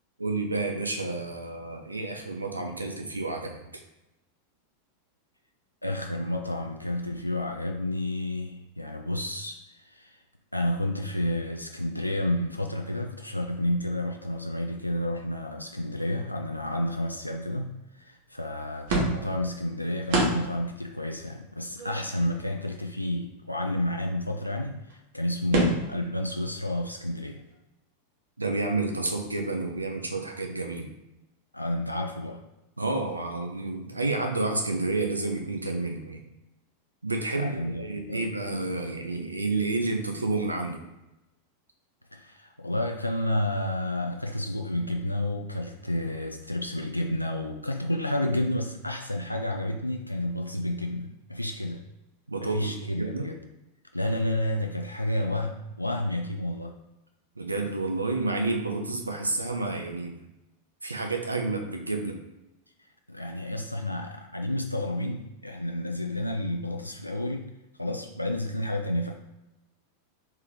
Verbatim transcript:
قول لي بقى يا باشا، ايه اخر مطعم كلت فيه وعجبك؟ آخر مطعم كلت فيه وعجبني يعني بص. أنا كنت في اسكندرية من فترة كده، كنت في شهر اتنين كده، رحت أنا وزمايلي كده، رحنا اسكندرية، عندنا قعدنا خمس أيام كده. فمطاعم اسكندرية كان فيه مطاعم كتير كويسة يعني، بس أحسن مكان كلت فيه وعلم معايا من فترة يعني كان اسمه ألبان سويسرا في اسكندرية. ده بيعمل طاسات جبن وبيعمل شويه حاجات جميله. آه، أنت عارفه بقى. اه. اي حد راح اسكندريه لازم يكون كل منه يعني. بتحب لا، جامد ايه أوي. بقى؟ يعني ايه اللي, إيه اللي بتطلبه من عنده؟ والله اكلنا اكلت سجق بالجبنه، وكلت ستريبس بالجبنه، وكلت كل حاجه بالجبنه، بس احسن حاجه عجبتني كانت البطاطس بالجبنه. مفيش كده. بطاطس مفيش كده بالجبنه؟ بجد. لا لا لا لا، ده كانت حاجه وهم وهم يا كيمو والله. بجد والله، مع اني البطاطس بحسها ما يعني في حاجات اجمد بالجبنه. يعني يا اسطى احنا قاعدين مستغربين، احنا نزلت لنا البطاطس في الاول خلاص، وبعدين نزلت لنا حاجات تانية فجاه.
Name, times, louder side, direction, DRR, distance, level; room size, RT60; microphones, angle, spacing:
voice 1, 0.2-3.8 28.4-30.9 32.8-36.2 37.0-40.8 52.3-53.3 57.4-60.3 60.8-62.2, right 3 dB, 80° right, 3 dB, 0.6 m, -30 dB
voice 2, 5.8-10.2 10.5-24.9 25.1-27.4 31.5-32.4 37.3-38.3 42.1-51.8 52.4-53.4 53.9-56.8 63.1-67.5 67.8-69.1, left 1 dB, 85° left, 2 dB, 0.3 m, -30 dB
sound 1, 18.9-19.4 20.1-20.6 21.0-21.1 21.3-21.4 21.7-22.7 24.6-24.7 24.9-25.0 25.5-26.0, right 2 dB, 50° right, 1.0 m, -27 dB
3.3 x 3.2 x 3.7 m, 0.97 s
figure-of-eight pair, 90°, 0 cm